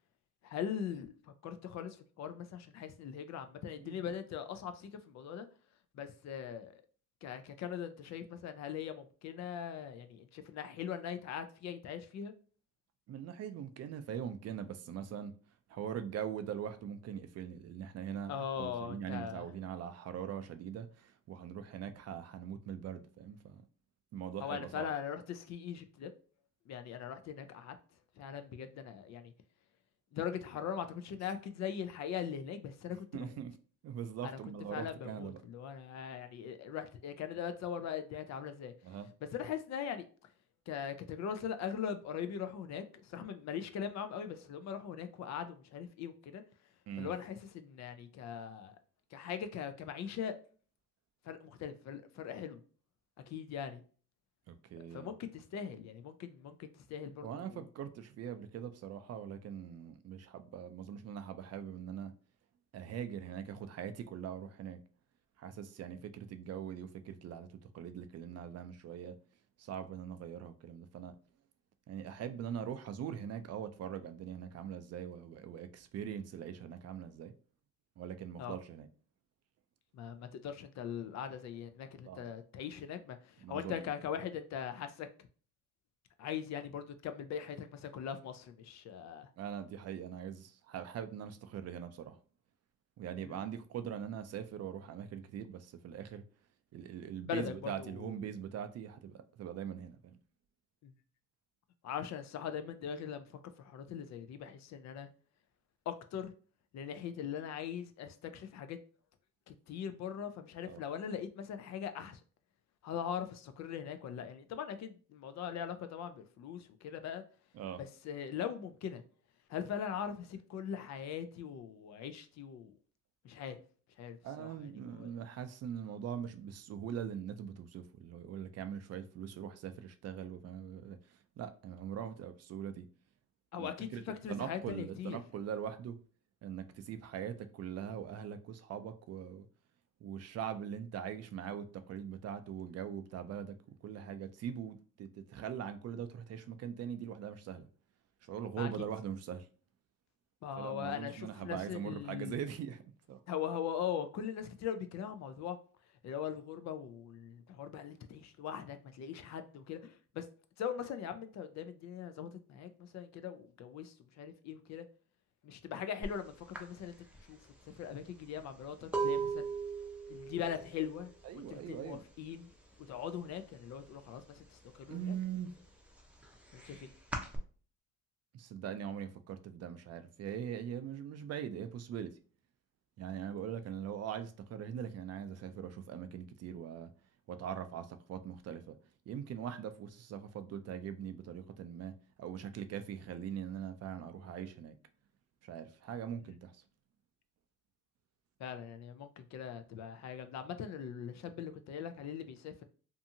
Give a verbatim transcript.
هل فكرت خالص في الحوار مثلا؟ عشان حاسس ان الهجرة عامة الدنيا بدأت تبقى أصعب سيكة في الموضوع ده، بس آه، ك ككندا انت شايف مثلا هل هي ممكنة؟ يعني انت شايف انها حلوة انها يتقعد فيها يتعايش فيها؟ من ناحية ممكنة فهي ممكنة، بس مثلا حوار الجو ده لوحده ممكن يقفلني، لأن احنا هنا اه كمصريين انت. يعني متعودين على حرارة شديدة، وهنروح هناك ه- هنموت من البرد، فاهم؟ فالموضوع هو انا هيبقى صعب. فعلا انا رحت سكي ايجيبت ده، يعني انا رحت هناك قعدت فعلا بجد انا يعني درجة الحرارة ما اعتقدش انها اكيد زي الحقيقة اللي هناك، بس انا كنت بموت. انا بالظبط، امال كنت لو فعلا رحت كندا بموت، بقى. اللي هو انا يعني رحت كندا بقى اتصور بقى الدنيا كانت عاملة ازاي. اها. بس انا حاسس انها يعني ك... كتجربة مثلا اغلب قرايبي راحوا هناك الصراحة، م- ماليش كلام معاهم قوي، بس اللي هم راحوا هناك وقعدوا مش عارف ايه وكده. فاللي هو امم. انا حاسس ان يعني ك كحاجة ك... كمعيشة فرق مختلف، فرق, فرق حلو اكيد يعني. اوكي. فممكن تستاهل، يعني ممكن ممكن تستاهل هو انا ما برضو. فكرتش فيها قبل كده بصراحة، ولكن مش حابة، ما اظنش ان انا هبقى حابب ان انا اهاجر هناك اخد حياتي كلها واروح هناك. حاسس يعني فكرة الجو دي وفكرة العادات والتقاليد اللي اتكلمنا عنها من شوية صعب ان انا اغيرها والكلام ده. فانا يعني احب ان انا اروح ازور هناك اه واتفرج على الدنيا هناك عاملة ازاي، واكسبيرينس العيشة هناك عاملة ازاي، ولكن ما اه افضلش هناك. ما ما تقدرش انت القعده زي هناك اللي صعب. انت تعيش هناك ما. ما هو انت ك... اظنش. كواحد انت حاسك عايز يعني برضو تكمل باقي حياتك مثلا كلها في مصر، مش انا دي حقيقة، انا عايز حابب حابب ان انا استقر هنا بصراحة، ويعني يبقى مم. عندي قدرة ان انا اسافر واروح اماكن كتير، بس في الاخر ال- ال- البيز بلدك بتاعتي، برضو. الهوم بيز بتاعتي هتبقى هتبقى دايما هنا، فاهم؟ معرفش انا الصراحه دايما دماغي لما بفكر في الحوارات اللي زي دي بحس ان انا اكتر لناحيه اللي انا عايز استكشف حاجات كتير بره، فمش عارف اه. لو انا لقيت مثلا حاجه احسن هل هعرف استقر هناك ولا لا. يعني طبعا اكيد الموضوع ليه علاقه طبعا بالفلوس وكده بقى، اه. بس لو ممكنه هل فعلا اعرف اسيب كل حياتي وعيشتي ومش عارف مش عارف انا الصراحه يعني هو. م- حاسس ان الموضوع مش بالسهولة اللي الناس بتوصفه، اللي هو يقول لك اعمل شوية فلوس وروح سافر اشتغل وفاهم. لا، عمرها ما تبقى بالسهولة دي. او اكيد في فكرة فاكتورز حاجات تانية التنقل كتير. التنقل ده لوحده، انك تسيب حياتك كلها واهلك واصحابك و... والشعب اللي انت عايش معاه والتقاليد بتاعته والجو بتاع بلدك وكل حاجة تسيبه وتتخلى عن كل ده وتروح تعيش في مكان تاني، دي لوحدها مش سهلة. شعور ما الغربة ده اكيد. لوحده مش سهل. ما فلا، هو ما انا اظنش ان انا اشوف هبقى ناس عايز امر بحاجة زي ال... دي يعني بصراحة. هو هو اه كل الناس كتير قوي بيتكلموا عن موضوع اللي هو الغربة والحوار بقى اللي انت تعيش لوحدك ما تلاقيش حد وكده. بس تصور مثلا يا عم انت قدام الدنيا ظبطت معاك مثلا كده واتجوزت ومش عارف ايه وكده، مش تبقى حاجة حلوة لما تفكر فيها مثلا انت تشوف وتسافر اماكن جديدة مع مراتك تلاقي مثلا إن دي بلد حلوة وانتوا ايوه الاتنين ايوه ايوه. موافقين وتقعدوا هناك، يعني اللي هو تقولوا خلاص مثلا تستقروا هناك. أمم، انت شايف ايه؟ صدقني عمري ما فكرت في ده، مش عارف، هي هي هي مش مش بعيدة، هي possibility. يعني انا بقول لك، انا لو اه عايز استقر هنا، لكن انا عايز اسافر واشوف اماكن كتير و... واتعرف على ثقافات مختلفة. يمكن واحدة في وسط الثقافات دول تعجبني بطريقة ما او بشكل كافي يخليني ان انا فعلا اروح اعيش هناك. مش عارف، حاجة ممكن تحصل. فعلا يعني ممكن كده تبقى حاجة جامدة. عامة الشاب اللي كنت قايل لك عليه اللي بيسافر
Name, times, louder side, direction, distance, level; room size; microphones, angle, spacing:
voice 1, 0.4-1.1 1.4-5.5 5.9-6.8 7.2-12.3 18.3-19.5 24.4-26.1 26.7-27.8 28.2-29.3 30.1-33.4 34.2-34.4 34.7-38.7 39.3-40.0 40.7-46.4 47.0-48.7 49.1-50.3 51.3-52.6 53.3-53.8 54.9-57.6 78.4-78.5 79.9-85.1 86.2-89.3 93.2-93.4 97.2-98.2 100.8-100.9 101.8-105.1 105.9-106.3 106.7-108.8 109.5-112.2 112.8-117.2 117.8-119.0 119.5-122.8 123.2-123.6 124.0-125.1 133.5-135.2 148.6-148.7 150.4-152.4 153.3-155.6 156.0-160.3 160.6-164.9 165.4-166.9 167.3-167.4 167.8-169.5 170.1-172.5 172.9-175.2 176.5-176.9 198.4-202.6, left 8 dB, 65° left, 0.5 m, -41 dB
voice 2, 13.1-15.3 15.7-23.7 24.1-24.9 33.1-33.5 33.8-35.4 38.8-39.1 46.9-47.1 54.5-55.1 57.2-62.1 62.7-64.8 65.4-69.1 69.6-71.1 71.9-77.3 78.0-78.9 82.0-82.3 83.4-83.8 89.4-92.2 93.0-96.2 96.7-100.2 110.7-110.8 117.5-117.8 124.2-132.9 133.6-134.0 134.3-136.0 136.4-139.5 140.0-147.7 148.2-149.5 150.6-152.8 153.1-153.2 168.9-169.1 171.2-172.0 174.9-175.5 178.3-182.1 183.0-186.9 187.3-188.8 189.1-191.9 192.2-194.8 195.4-196.6, right 9 dB, 55° right, 0.4 m, -42 dB
sound 1, 166.0-166.2 166.5-172.2 172.5-173.0 173.3-174.4 174.8-177.4, right 4 dB, 5° right, 0.6 m, -39 dB
2.6 x 2.4 x 2.6 m
cardioid pair, 90°, 30 cm